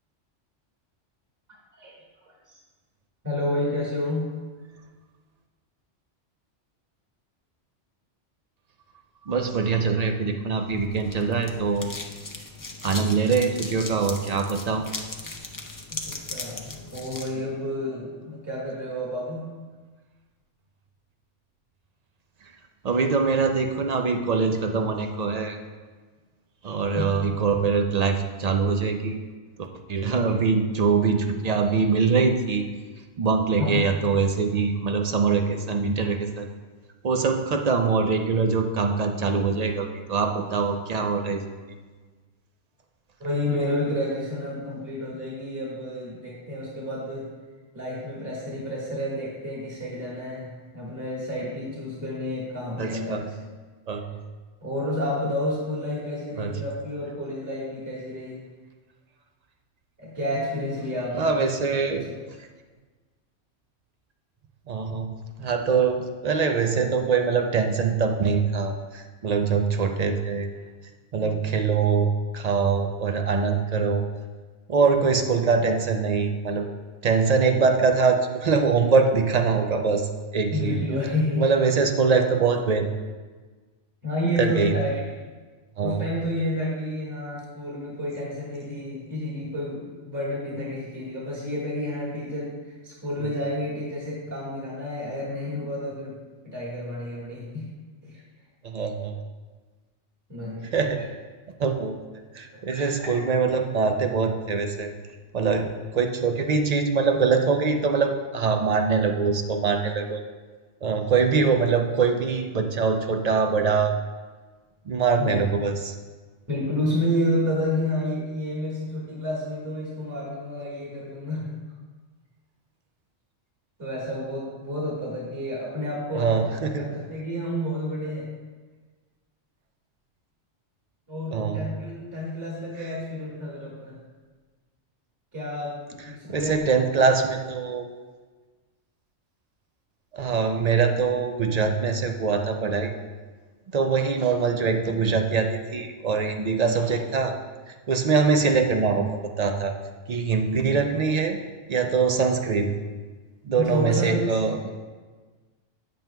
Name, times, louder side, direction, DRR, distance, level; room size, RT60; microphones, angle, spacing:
voice 1, 3.2-4.3 15.9-19.5 26.9-27.1 33.6-33.9 43.2-47.3 47.7-53.2 54.6-58.4 60.0-61.5 61.9-62.0 71.2-71.3 75.3-75.4 80.5-81.4 84.0-85.0 85.8-96.2 96.4-97.6 98.1-98.2 100.3-100.7 102.5-103.0 115.2-115.3 116.5-121.5 123.8-128.3 131.1-134.0 135.3-136.6 153.5-154.4, left 1 dB, 15° right, -6 dB, 1.4 m, -30 dB
voice 2, 9.3-11.9 12.8-14.8 22.8-25.6 26.6-29.2 29.6-32.6 33.2-36.5 37.0-41.4 52.8-53.3 53.9-54.0 56.4-56.5 61.1-62.1 64.7-65.1 65.4-70.5 71.1-74.0 74.7-76.7 77.0-80.8 81.4-82.9 84.4-84.7 85.8-86.0 98.6-99.1 100.7-101.0 101.6-102.0 102.3-104.9 105.3-105.7 105.9-110.2 110.8-113.9 114.9-115.9 126.1-126.9 131.3-131.6 136.3-137.8 140.1-142.9 143.7-147.3 147.7-149.7 150.1-151.4 151.7-152.7 153.4-154.7, right 5 dB, 55° right, 5 dB, 0.4 m, -23 dB
sound 1, 10.7-17.3, left 2 dB, 30° left, 0.3 m, -38 dB
8.9 x 7.6 x 2.2 m, 1.4 s
omnidirectional pair, 1.3 m